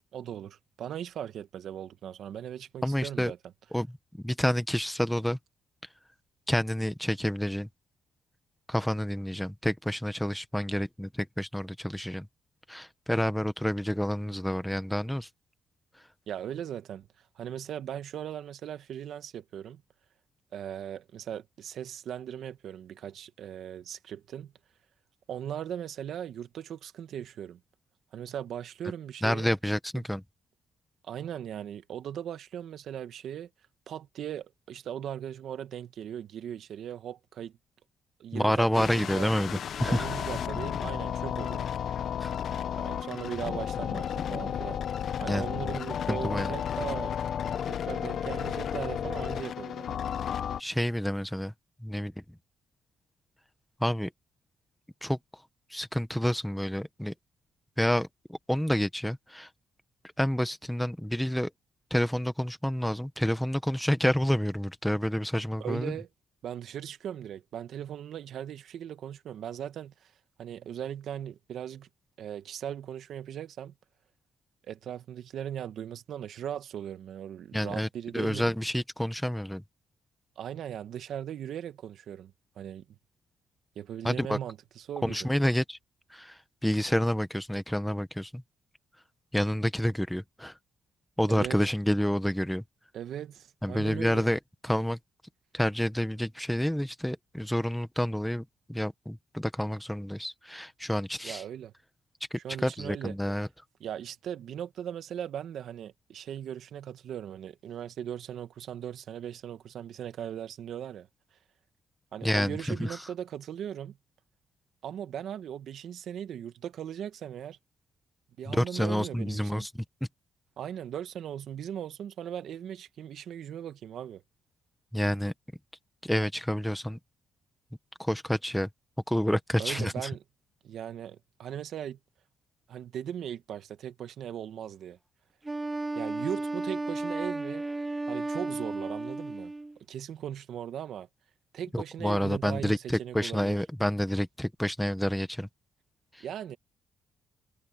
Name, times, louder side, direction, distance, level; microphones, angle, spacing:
voice 1, 0.1-3.4 16.3-17.1 17.4-19.8 20.5-24.5 25.3-27.6 28.1-29.5 31.0-33.5 33.9-37.5 38.2-39.3 39.8-41.7 42.8-44.8 45.2-47.1 47.6-50.1 65.6-66.1 66.4-70.1 70.4-71.9 72.2-73.7 74.7-78.5 80.4-82.8 83.8-85.3 91.3-91.6 92.9-94.3 101.2-101.7 102.4-103.1 103.8-111.1 112.1-114.0 114.8-117.6 118.4-119.7 120.6-124.2 129.6-130.2 130.6-132.0 132.7-135.0 136.0-137.6 138.1-139.5 139.9-141.1 141.5-143.6 146.2-146.6, right 9 dB, 70° right, 1.7 m, -38 dB
voice 2, 2.8-3.3 3.7-4.0 4.2-5.4 6.5-7.7 8.7-12.3 12.7-15.3 29.2-30.2 38.3-40.1 42.2-42.3 45.2-45.4 46.1-46.5 50.6-51.5 51.8-52.1 53.8-54.1 55.0-55.2 55.7-57.1 57.8-59.5 60.2-61.5 61.9-65.9 77.5-77.9 78.1-79.6 84.0-84.4 85.0-85.8 86.1-88.4 89.3-90.5 91.2-92.6 93.6-95.0 95.5-98.4 98.7-101.4 102.3-103.5 112.2-113.0 118.5-119.8 124.9-125.3 126.0-127.0 128.0-128.7 129.1-130.1 141.7-145.5 146.1-146.2, equal, 5° left, 1.3 m, -29 dB
sound 1, 38.7-50.6, left 8 dB, 60° left, 0.9 m, -33 dB
Wind instrument woodwind instrument, 135.4-139.8, right 2 dB, 15° right, 0.5 m, -33 dB
cardioid pair, 90°, 0 cm